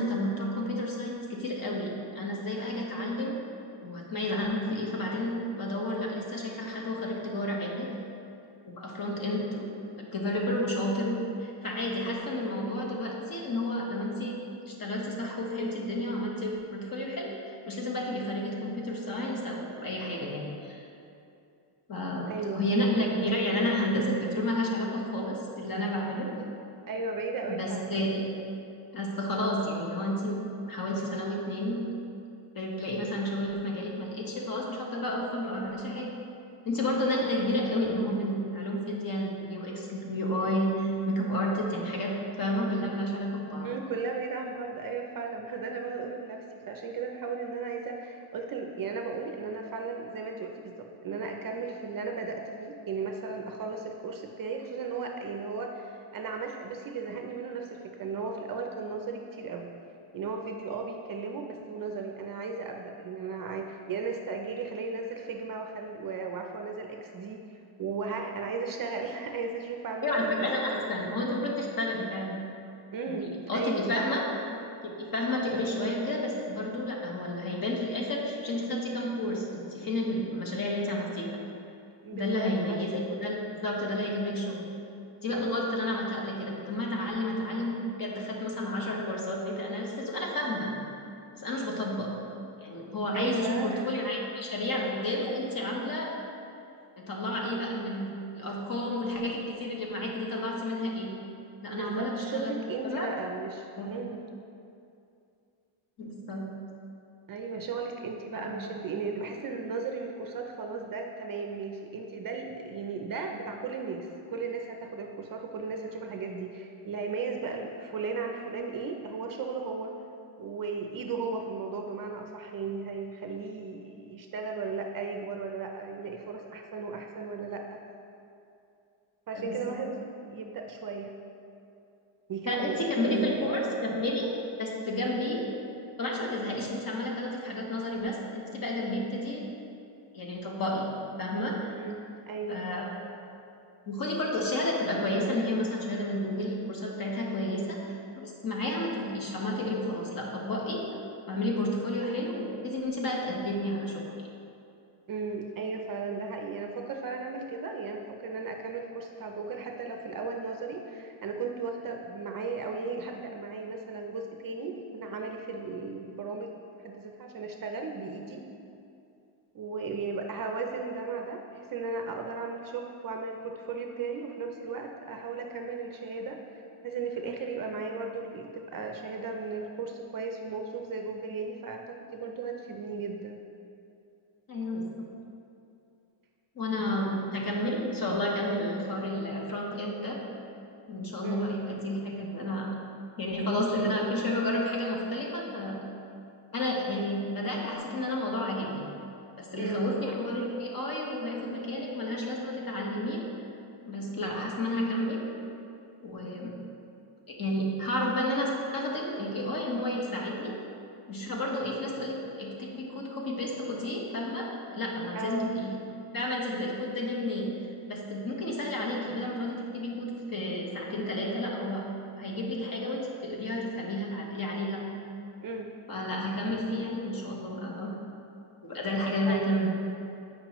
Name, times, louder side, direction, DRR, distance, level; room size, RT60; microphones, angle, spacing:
voice 1, 0.0-3.4 3.7-7.9 8.7-9.7 10.1-14.4 14.6-17.3 17.7-20.9 21.9-26.3 27.5-28.2 28.9-30.4 30.7-32.1 32.5-36.1 36.6-43.7 70.0-72.4 73.1-74.4 75.0-81.4 82.1-82.9 83.2-84.6 85.2-90.7 91.3-92.1 92.6-96.1 97.0-101.1 101.6-102.5 102.8-103.1 103.8-103.9 106.0-106.5 108.3-108.6 129.3-129.8 132.4-134.3 134.6-135.4 136.0-139.4 140.1-140.9 141.2-141.8 142.5-142.9 143.9-150.8 151.3-154.0 184.5-184.8 186.5-190.2 190.9-192.7 193.2-195.8 196.5-198.8 199.4-203.2 203.8-205.2 206.0-206.6 207.4-210.5 211.1-215.7 216.1-217.5 217.9-221.8 222.2-224.8 225.9-227.9 228.6-229.7, left 1 dB, 45° left, -1 dB, 1.1 m, -31 dB
voice 2, 22.3-22.6 26.9-28.0 43.6-59.7 60.1-67.4 67.8-70.4 70.8-70.9 72.9-74.2 82.0-82.8 85.3-85.6 93.1-93.9 101.7-104.2 107.3-120.0 120.4-127.8 129.3-130.0 130.3-131.1 132.3-133.5 141.7-142.6 155.1-166.5 166.8-168.4 169.5-183.4 191.2-191.6 199.5-199.9 215.1-215.6 225.4-225.7 229.3-229.6, right 4 dB, 45° right, 3 dB, 0.5 m, -36 dB
8.8 x 5.4 x 3.0 m, 2.6 s
cardioid pair, 145°, 50 cm